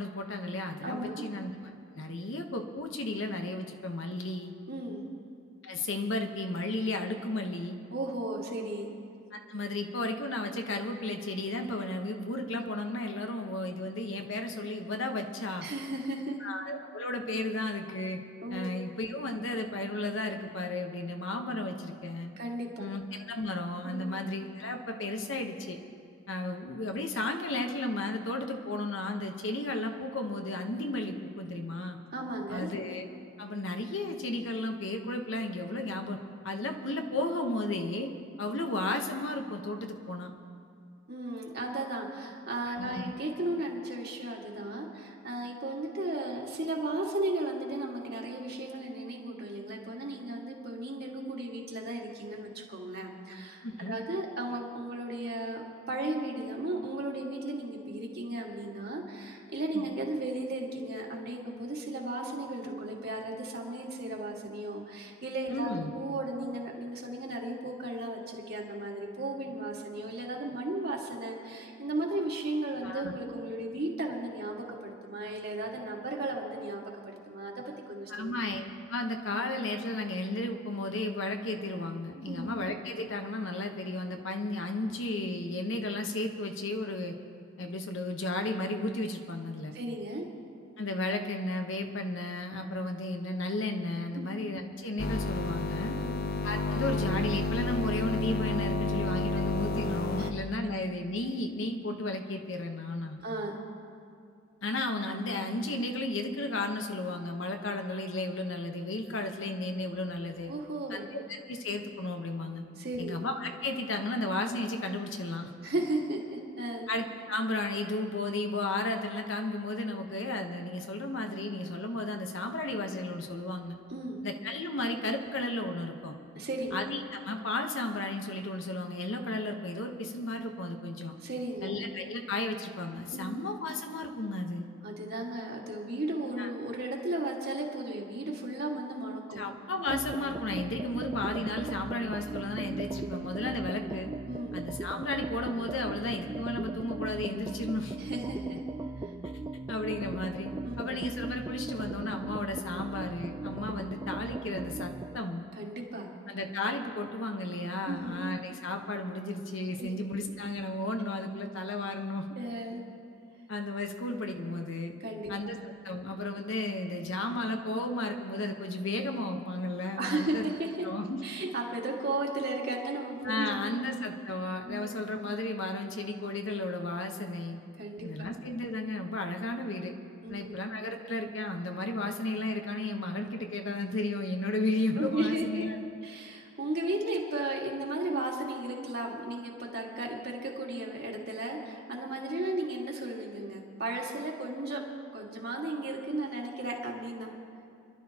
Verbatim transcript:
போட்டாங்க இல்லையா? அதெல்லாம் வச்சு நான் நெறைய இப்போ பூச்செடிலாம் நெறைய வச்சிருப்பேன். மல்லி, ம். அ செம்பருத்தி, மல்லிலே அடுக்கு மல்லி. ஓஹோ! சரி. அந்த மாதிரி இப்போ வரைக்கும் நான் வச்ச கருவேப்பிலை செடி தான் இப்போ நான் வீ ஊருக்குலாம் போனோம்னா எல்லாரும் ஓ இது வந்து என் பேர சொல்லி இவ தான் வச்சா. அ அவளோட பேரு தான் அதுக்கு. அ ஓ! இப்பயும் வந்து அது பயனுள்ளதா இருக்கு பாரு அப்படின்னு. மாமரம் வச்சிருக்கேன். கண்டிப்பா. ம் தென்னை மரம் அந்த மாதிரி இதெல்லாம் இப்ப பெருசாயிடுச்சு. அ அப்படியே சாயங்கால நேரத்தில நம்ம அந்த தோட்டத்துக்கு போனோம்னா, அந்த செடிகள்லாம் பூக்கும்போது அந்தி மல்லி பூக்கும் தெரியுமா? ஆமாங்க. அது அப்புறம் நெறைய செடிகள்லாம் பேர் கூட இப்பலாம் எனக்கு எவ்வளோ ஞாபகம் அதெல்லாம் உள்ள போகும்போதே, அவ்வளோ வாசமா இருக்கும் தோட்டத்துக்கு போனா. ம். அததான். அ ம். நான் கேட்கணும்னு நெனச்ச விஷயம் அதுதான். அ இப்போ வந்துட்டு சில வாசனைகள் வந்துட்டு நமக்கு நெறைய விஷயங்கள நினைவூட்டும் இல்லைங்களா? இப்போ வந்து நீங்க வந்து இப்போ நீங்க இருக்கக்கூடிய வீட்ல தான் இருக்கீங்கன்னு வச்சுக்கோங்களேன். ம்ஹ்ம். அதாவது அவங்க உங்களுடைய பழைய வீடு இல்லாம உங்களுடைய வீட்ல நீங்க இப்ப இருக்கீங்க அப்டின்னா, இல்ல நீங்க ம். எங்கேயாவது வெளியில இருக்கீங்க அப்படிங்கும்போது சில வாசனைகள் இருக்கும்ல. இப்ப யாராவது சமையல் செய்ற வாசனையோ, இல்ல ஏதாவது ம். பூவோட நீங்க நீங்க சொன்னீங்க நெறைய பூக்கள்லாம் வச்சிருக்கேன் அந்த மாதிரி பூவின் வாசனையோ, இல்ல ஏதாவது மண் வாசனை இந்த மாதிரி விஷயங்கள் வந்து ஆ. உங்களுக்கு உங்களுடைய வீட்ட வந்து ஞாபகப்படுத்துமா? இல்ல ஏதாவது நபர்கள வந்து ஞாபகப்படுத்துமா? அத பத்தி கொஞ்சம் ஆமா. சொல்லுங்க. எங்க அம்மா அந்த கால நேரத்தில நாங்க எழுந்திரிக்கும்போதே விளக்கேத்திருவாங்க. எங்க அம்மா ம். விளக்கேத்திட்டாங்கன்னா நல்லா தெரியும். அந்த பஞ் அஞ்சு எண்ணெய்கள்லாம் சேர்த்து வச்சு ஒரு எப்படி சொல்றது? ஒரு ஜாடி மாரி ஊத்தி வச்சிருப்பாங்க அதுல. சரிங்க. அந்த விளக்கெண்ணெய், வேப்பெண்ணெய், அப்புறம் வந்து என்ன நல்லெண்ணெய் அந்த மாரி அஞ்சு எண்ணெய்கள் சொல்லுவாங்க. அது வந்து ஒரு ஜாடியில இப்பலாம் நம்ம ஒரே ஒண்ணு தீபம் எண்ணெய் இருக்குன்னு சொல்லி வாங்கிட்டு வந்து ஊத்திக்கிறோம். இல்லன்னா நான் இது நெய் நெய் போட்டு விளக்கேத்திர்றேன் நானா. ஆ. ஆனா, அவங்க அந்த அஞ்சு எண்ணெய்களும் எதுக்குன்னு காரணம் சொல்லுவாங்க. மழை காலங்கள்ல இதெல்லாம் இவ்ளோ நல்லது. வெயில் காலத்துல இந்த எண்ணெய் இவ்ளோ நல்லது. ஓஹோ! அந்த எல்லாத்தையும் சேர்த்துக்கணும் அப்டிம்பாங்க. சரி. எங்க அம்மா விளக்கேத்திட்டாங்கன்னா, அந்த வாசனைய வச்சு கண்டுபிடிச்சிடலாம். அ. அடுத்து சாம்பிராணி, தூபம், தீபம், ஆராத்தனைலாம் காமிக்கும்போது நமக்கு அந்த நீங்க சொல்ற மாதிரி நீங்க சொல்லும்போது அந்த சாம்பிராணி வாசனைகள் ஒண்ணு சொல்லுவாங்க. ம். இந்த கல்லு மாரி கருப்பு கலர்ல ஒண்ணு இருக்கும். சரிங்க. அது இல்லாம பால் சாம்பிராணின்னு சொல்லிட்டு ஒண்ணு சொல்லுவாங்க. எல்லோ கலர்ல இருக்கும். ஏதோ ஒரு பிசின் மாரி இருக்கும் அது கொஞ்சம். சரிங்க. நல்லா கையில காய வச்சிருப்பாங்க. செம்ம வாசமா இருக்குங்க அது. அதுதாங்க. அது வீடு ஒரு ஒரு இடத்துல வச்சாலே போதும். என் வீடு ஃபுல்லா வந்து மணக்கும். செம்ம வாசமா இருக்கும். நான் எந்திரிக்கும்போது பாதி நாள் சாம்பிராணி வாசத்துல தான் நான் எந்திரிச்சிருப்பேன். முதல்ல அந்த விளக்கு. ம். அந்த சாம்பிராணி போடும்போது அவ்வளோதான் இதுக்கு மேல நம்ம தூங்கக்கூடாது எந்திரிச்சிரணும். அப்படிங்கிற மாதிரி. அப்ப ம். நீங்க சொல்ற மாரி குளிச்சுட்டு வந்தோனே அம்மாவோட சாம்பாரு, அம்மா வந்து தாளிக்கிற அந்த சத்தம், கண்டிப்பா. அந்த தாளிப்பு கொட்டுவாங்க இல்லையா? ஆ ம். இன்னைக்கு சாப்பாடு முடிஞ்சிருச்சு. செஞ்சு முடிச்சுட்டாங்க. நம்ம ஓடணும். அதுக்குள்ள தல வாரணும். அ அந்த மாரி ஸ்கூல் படிக்கும்போது, அந்த கண்டிப்பா. சத்தம். அப்புறம் வந்து இந்த ஜாமான்லாம் கோவமா இருக்கும்போது, அது கொஞ்சம் வேகமா வப்பாங்கல்ல, அந்த சத்தம். அப்ப ஏதோ கோவத்துல இருக்காங்க நம்ம ஆ அந்த புரிஞ்சுக்கணும். சத்தம். நம்ம சொல்ற மாதிரி மரம், செடி, கொடிகளோட வாசனை. கண்டிப்பா. இதெல்லாம் சேர்ந்ததுதாங்க ரொம்ப அழகான வீடு. நான் ம். இப்பலாம் நகரத்துல இருக்கேன். அந்த மாரி வாசனைலாம் இருக்கான்னு என் மகன்கிட்ட கேட்டா தான் தெரியும். என்னோட வீடு எவ்வளோ வாசனையா உங்க வீட்ல இப்ப இந்த மாதிரி வாசனை இருக்கலாம். நீங்க இப்ப தற்க இப்ப இருக்கக்கூடிய இடத்துல, அந்த மாதிரிலாம் நீங்க என்ன சொல்வீங்கங்க? பழசுல கொஞ்சம், கொஞ்சமாவது இங்க இருக்குன்னு நான் நெனைக்கிறேன் அப்டின்னா?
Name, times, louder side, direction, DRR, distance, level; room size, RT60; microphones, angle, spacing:
voice 1, 0.0-1.5 1.9-4.5 5.6-7.8 9.5-15.7 16.4-18.2 18.5-22.3 22.8-25.8 26.3-32.0 32.5-33.1 33.4-36.2 36.4-38.1 38.4-40.3 42.8-43.1 53.6-54.0 59.7-59.9 65.5-65.9 72.8-73.1 78.1-87.1 87.6-89.7 90.8-96.0 96.4-103.2 104.6-110.5 110.9-111.2 111.5-112.6 113.0-115.5 116.9-123.8 124.2-126.2 126.7-131.2 131.6-134.7 136.3-136.5 139.4-144.1 144.5-148.0 149.7-150.5 150.8-155.5 156.3-162.3 163.5-164.9 165.3-170.4 170.8-171.2 173.2-177.6 178.0-179.9 180.3-185.8, left 2 dB, 65° left, 5 dB, 1.0 m, -34 dB
voice 2, 0.8-1.3 4.7-5.1 7.9-8.9 15.6-16.4 18.4-18.7 22.4-22.9 23.8-24.0 32.1-32.7 41.1-55.6 55.9-78.4 82.3-82.5 89.7-90.3 94.1-94.3 96.0-96.2 100.2-100.3 103.2-103.6 110.4-111.1 112.8-113.2 115.6-116.9 123.9-124.2 126.3-126.8 131.2-131.8 133.1-133.3 134.8-139.5 144.3-144.6 148.0-148.6 149.0-149.1 150.6-150.9 155.6-156.1 157.9-158.2 159.7-159.9 162.4-162.8 165.0-165.6 170.0-170.8 171.2-173.6 174.7-174.9 177.8-178.3 180.2-180.6 185.0-185.6 186.0-194.8 195.1-197.3, right 1 dB, 50° right, -1 dB, 1.9 m, -35 dB
sound 1, 95.0-100.3, left 2 dB, 50° left, 0.5 m, -31 dB
sound 2, 139.9-155.2, right 3 dB, 20° right, 0.3 m, -38 dB
29.5 x 11.5 x 2.9 m, 2.4 s
head